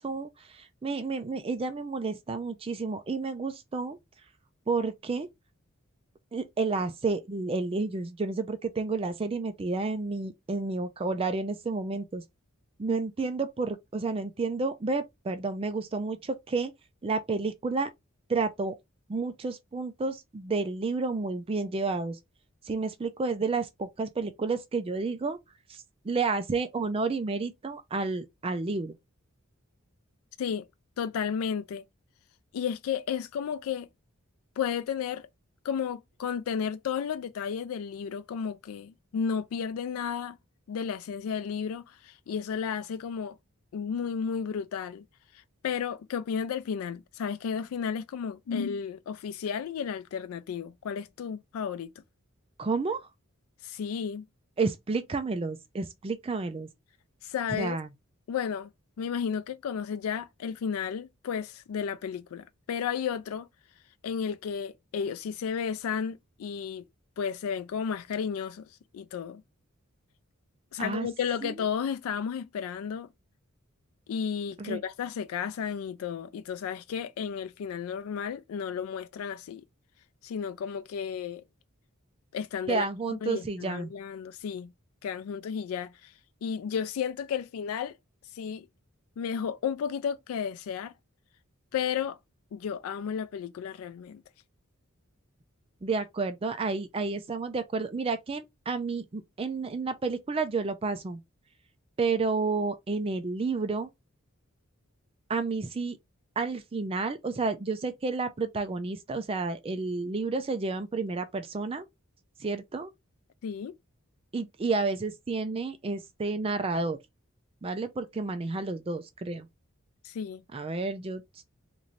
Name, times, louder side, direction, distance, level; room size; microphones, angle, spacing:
voice 1, 0.0-4.0 4.7-5.3 6.3-12.2 12.8-16.7 17.0-17.9 18.3-18.8 19.1-22.2 22.6-25.4 25.7-28.9 52.6-53.1 54.6-56.7 57.6-57.9 70.8-71.1 71.4-71.5 74.6-74.8 82.7-83.9 95.8-101.2 102.0-103.9 105.3-106.0 106.4-111.9 112.4-112.9 114.3-117.0 117.6-119.5 120.5-121.2, right 4 dB, 25° right, 0.4 m, -31 dB
voice 2, 31.0-31.8 32.5-33.9 34.6-35.3 35.6-40.4 40.7-43.4 43.7-45.0 45.3-51.9 53.6-54.2 57.2-57.8 58.3-58.7 59.0-63.5 64.0-66.8 67.2-68.6 68.9-69.4 70.7-73.1 74.1-79.6 80.2-81.4 82.3-84.7 85.0-86.1 86.4-88.0 88.3-88.7 89.2-90.9 91.7-92.2 92.5-94.2 113.4-113.7 120.0-120.4, left 7 dB, 85° left, 0.3 m, -33 dB
3.1 x 2.5 x 3.9 m
head